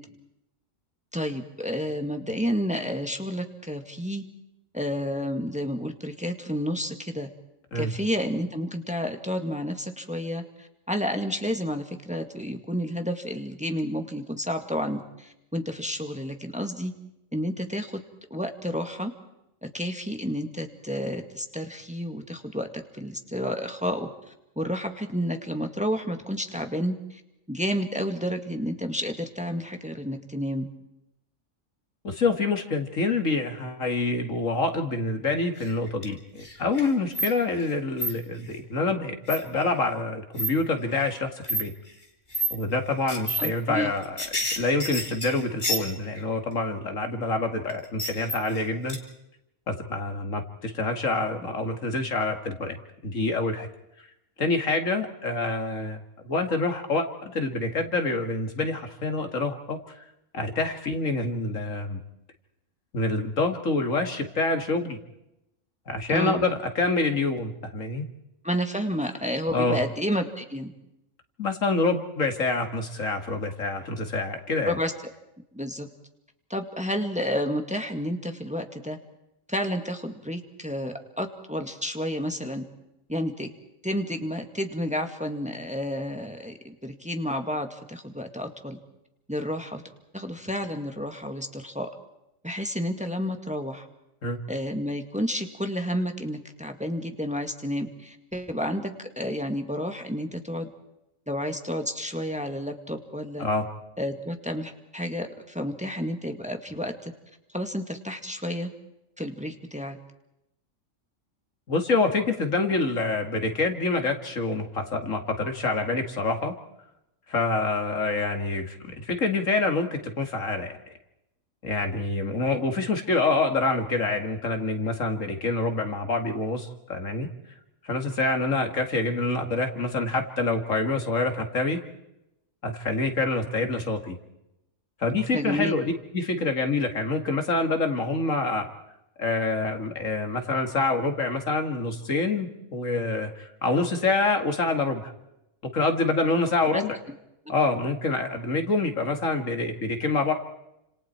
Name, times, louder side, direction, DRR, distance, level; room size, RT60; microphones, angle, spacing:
voice 1, 1.1-4.2 4.7-7.3 7.7-16.9 17.3-18.0 18.3-19.1 19.6-22.7 22.9-24.1 24.6-27.2 27.5-30.7 43.4-43.9 66.1-66.4 68.4-70.7 74.6-74.9 75.5-75.9 76.5-79.0 79.5-82.6 83.1-83.5 83.8-88.8 89.3-89.8 90.1-91.9 92.4-93.9 94.5-100.7 101.3-103.5 104.0-107.1 107.5-108.7 109.2-110.0 135.3-135.8 146.7-146.8, equal, 5° right, 5 dB, 1.9 m, -30 dB
voice 2, 32.0-41.7 42.5-44.2 44.6-49.0 49.7-52.8 53.0-53.7 54.4-60.0 60.3-62.0 62.9-65.0 65.9-68.0 69.5-69.8 71.4-74.8 94.2-94.4 103.4-103.6 111.7-116.5 117.3-120.8 121.6-127.3 127.8-131.8 132.6-134.2 135.0-138.7 139.2-145.1 145.6-147.0 147.5-150.3, left 3 dB, 80° left, 6 dB, 2.5 m, -26 dB
sound 1, 35.6-36.1 36.4-37.7 38.0-38.1 39.3-39.6 40.4-40.5 40.9-41.0 41.4-41.6 42.3-42.5 43.1-43.5 43.8-46.2 47.7-48.6 48.9-49.0, equal, 35° left, 3.6 m, -29 dB
30.0 x 27.0 x 4.5 m, 0.86 s
omnidirectional pair, 1.3 m